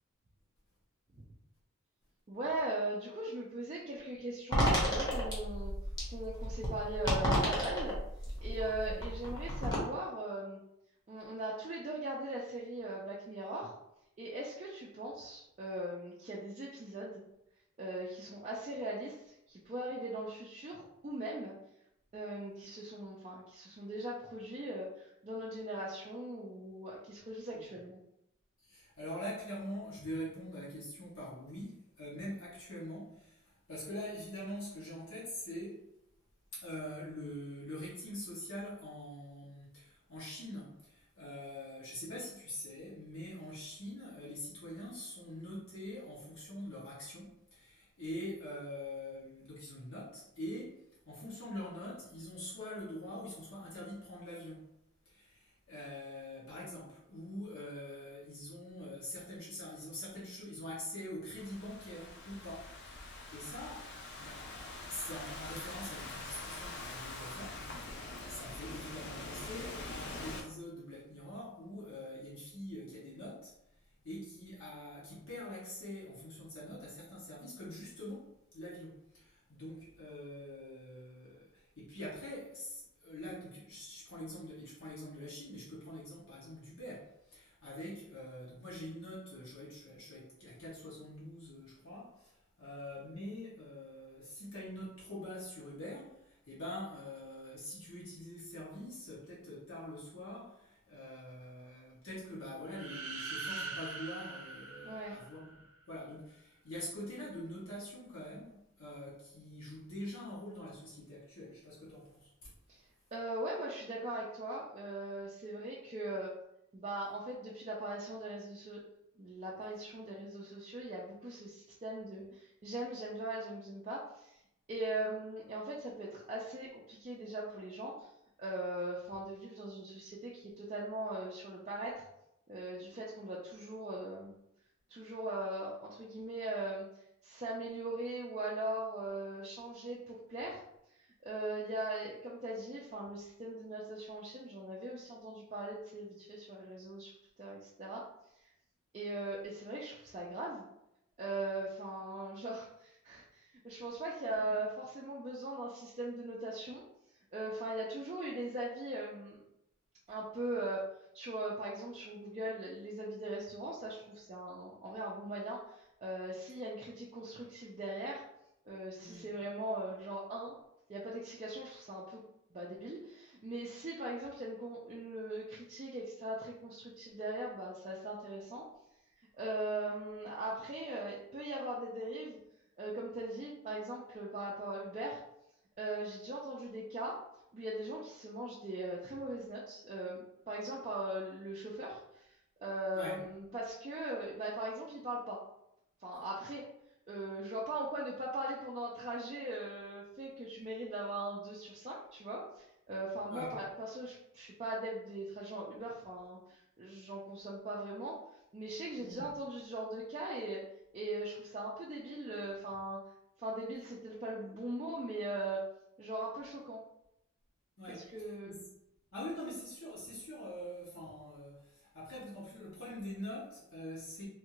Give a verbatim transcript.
Ouais, heu, du coup, je me posais quelques questions, c'est vrai qu'on qu'on qu'on s'est parlé, heu, pas mal et heu et j'aimerais savoir, hem, on on a tous les deux regardé la série, heu, Black Mirror et est-ce que tu penses, hem, qu'il y a des épisodes, heu, qui sont assez réalistes, qui pourraient arriver dans le futur ou même, hem, qui se sont enfin, qui se sont déjà produits, heu, dans notre génération ou qui se produisent actuellement? Alors là, clairement, je vais répondre à la question par oui, euh, même actuellement. Parce que là, évidemment, ce que j'ai en tête, c'est euh, le, le rating social en, en Chine. Euh, je ne sais pas si tu sais, mais en Chine, euh, les citoyens sont notés en fonction de leur action. Et euh, donc, ils ont une note. Et en fonction de leur note, ils ont soit le droit ou ils sont soit interdits de prendre l'avion. Euh, par exemple, où euh, ils, ont, euh, certaines, ils ont certaines choses, ils ont accès au crédit bancaire ou pas. Et ça, c'est en, en référence à une discussion qu'on a eue ça a fait évidemment penser à l'épisode de Black Mirror où euh, il y a une fille qui a des notes et qui, a, qui perd l'accès en fonction de sa note à certains services comme justement l'avion. Donc, euh, et puis après, là, donc, je prends l'exemple de, je prends l'exemple de la Chine, mais je peux prendre l'exemple, par exemple, d'Uber. Avec, euh, donc moi j'ai une note, je vais être, je vais être à quatre virgule soixante-douze, je crois. Euh, mais euh, si tu as une note trop basse sur Uber, et eh ben, euh, si tu veux utiliser le service, peut-être tard le soir, euh, peut-être que bah, voilà, les, les chauffeurs ne vont pas vouloir euh, Ouais. avoir. Voilà, donc il y a ce côté-là de notation quand même euh, qui joue déjà un rôle dans la société actuelle. Je sais pas ce que tu en penses. Euh, ouais, moi je suis d'accord avec toi. Euh, c'est vrai que, bah, en fait, depuis l'apparition des réseaux so- l'apparition des réseaux sociaux, il y a beaucoup ce système de j'aime, j'aime pas, j'aime, j'aime pas. Et, euh, et en fait, ça peut être assez compliqué déjà pour les gens, euh, 'fin, de vivre dans une société qui est totalement euh, sur le paraître, euh, du fait qu'on doit toujours, euh, toujours euh, entre guillemets, euh, s'améliorer ou alors euh, changer pour plaire. Euh, il y a, comme tu as dit, enfin, le système de notation en Chine, j'en avais aussi entendu parler de ces vite fait sur les réseaux, sur Twitter, et cetera. Et, euh, et c'est vrai que je trouve ça grave. Euh, Enfin, genre, je pense pas qu'il y a forcément besoin d'un système de notation. Euh, Enfin, il y a toujours eu des avis euh, un peu euh, sur, euh, par exemple, sur Google, les avis des restaurants. Ça, je trouve, c'est un- en vrai un bon moyen. Euh, s'il y a une critique constructive derrière, euh, si c'est vraiment euh, genre un, il n'y a pas d'explication, je trouve ça un peu bah, débile. Mais si, par exemple, il y a une, con- une, euh, critique, et cetera, très constructive derrière, bah, c'est assez intéressant. Euh, après, euh, il peut y avoir des dérives, euh, comme tu as dit, par exemple, par rapport à Uber. Euh, j'ai déjà entendu des cas où il y a des gens qui se mangent des euh, très mauvaises notes, euh, par exemple par euh, le chauffeur, Ouais. euh, parce que, euh, bah, par exemple, il parle pas. Enfin, après, euh, je vois pas en quoi ne pas parler pendant un trajet euh, fait que tu mérites d'avoir un deux sur cinq, tu vois. Euh, Enfin, moi, Ouais. par- perso, je je suis pas adepte des trajets en Uber, enfin, j'en consomme pas vraiment. Mais je sais que j'ai déjà entendu ce genre de cas et, et je trouve ça un peu débile. euh, Enfin, enfin débile, c'est peut-être pas le bon mot, mais euh, genre un peu choquant. Ouais. Qu'est-ce que... Ah oui, non, mais c'est sûr, c'est sûr. euh, Enfin, euh, après, parce qu'en plus, le problème des notes, euh, c'est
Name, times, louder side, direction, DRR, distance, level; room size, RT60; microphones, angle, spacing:
voice 1, 2.3-5.7 6.1-8.0 8.4-10.6 11.1-13.7 14.2-17.2 17.8-21.5 22.1-28.0 104.8-105.2 112.7-116.3 116.7-118.8 119.2-124.4 124.7-128.1 128.4-132.0 132.5-134.3 134.9-136.8 137.2-140.6 140.9-147.1 147.4-148.0 148.4-148.5 148.9-150.7 151.2-156.8 157.3-159.4 160.1-160.8 161.1-168.2 168.6-170.6 170.9-172.2 172.5-178.7 179.3-182.4 182.8-185.2 185.8-187.2 187.5-195.4 196.0-196.6 197.1-210.6 210.9-213.1 213.4-215.6 216.0-216.8 217.9-218.5, right 1 dB, 30° right, -5 dB, 0.4 m, -40 dB
sound 1, 4.5-9.8, equal, 20° left, 0.8 m, -32 dB
voice 2, 28.6-35.8 36.5-54.7 55.1-63.9 64.2-67.6 68.3-73.5 74.0-112.5 169.0-169.3 192.9-193.2 203.3-203.6 209.0-209.3 217.8-218.6 219.1-224.2, left 1 dB, 70° left, -7 dB, 0.9 m, -45 dB
Thunderstorm / Rain, 61.4-70.4, left 2 dB, 50° left, 0.5 m, -45 dB
sound 2, 102.7-105.6, right 3 dB, 85° right, 0.5 m, -42 dB
3.4 x 2.4 x 2.9 m, 0.81 s
head